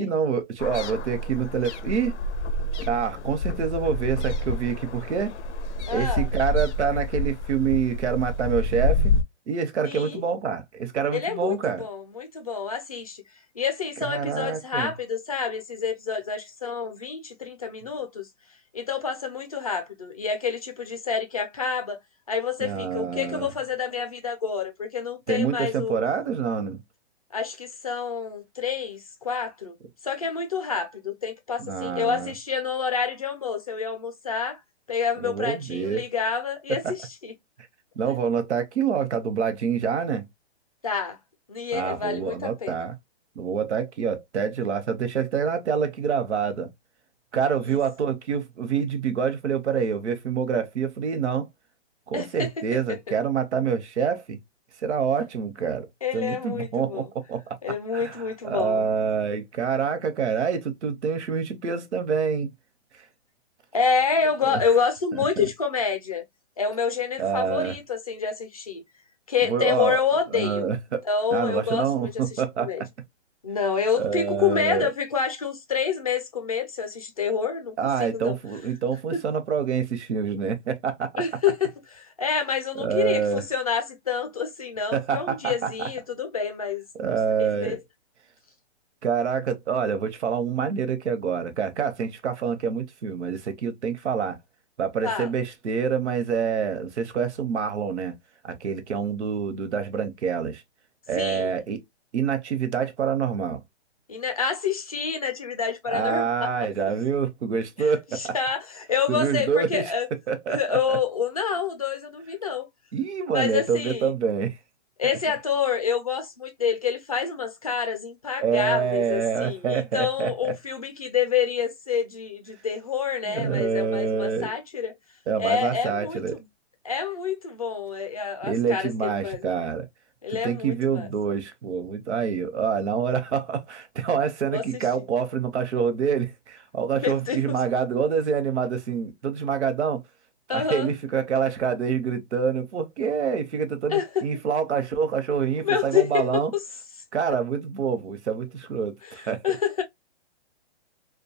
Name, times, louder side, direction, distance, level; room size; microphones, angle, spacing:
voice 1, 0.0-2.1 2.9-5.3 5.9-9.1 9.5-11.9 14.1-14.9 22.6-23.5 25.3-26.8 31.6-32.3 35.2-36.0 38.0-40.3 41.7-42.9 43.4-46.7 47.3-51.5 52.1-54.4 54.8-55.9 56.1-57.6 57.9-62.5 64.4-64.6 65.4-65.5 67.2-67.7 69.4-70.0 70.3-71.0 71.3-72.9 74.0-74.9 77.8-81.2 82.7-83.4 84.9-85.9 87.0-87.8 89.0-94.4 94.8-98.2 98.4-100.6 101.1-101.8 102.1-103.6 105.9-108.3 109.1-109.9 110.3-111.0 112.9-114.6 118.4-120.5 123.3-124.5 125.3-126.4 128.4-129.9 130.3-140.0 140.5-146.5 147.1-149.6, right 6 dB, 90° right, 0.8 m, -26 dB
sound 1, 0.6-9.2, left 1 dB, 90° left, 0.5 m, -27 dB
voice 2, 5.9-6.3 9.8-10.2 11.1-13.2 13.6-18.3 18.7-22.0 22.3-26.0 27.3-29.7 30.0-34.6 34.9-37.3 38.0-38.1 40.8-41.2 41.5-42.9 47.6-47.8 52.1-52.5 56.0-57.1 57.6-58.8 63.7-66.2 66.6-68.8 69.3-70.7 71.0-72.2 72.6-72.8 73.4-78.3 79.1-79.2 81.2-81.7 82.0-86.8 87.4-87.8 95.0-95.3 101.2-101.6 104.1-106.5 107.8-110.1 110.5-112.7 113.3-114.1 115.0-124.9 125.4-126.2 126.8-129.6 130.2-131.1 134.5-134.8 137.0-137.4 140.5-140.9 143.9-144.0 145.6-146.2 149.0-149.8, left 6 dB, 35° left, 0.4 m, -28 dB
2.5 x 2.2 x 2.7 m
hypercardioid pair, 175°, 33 cm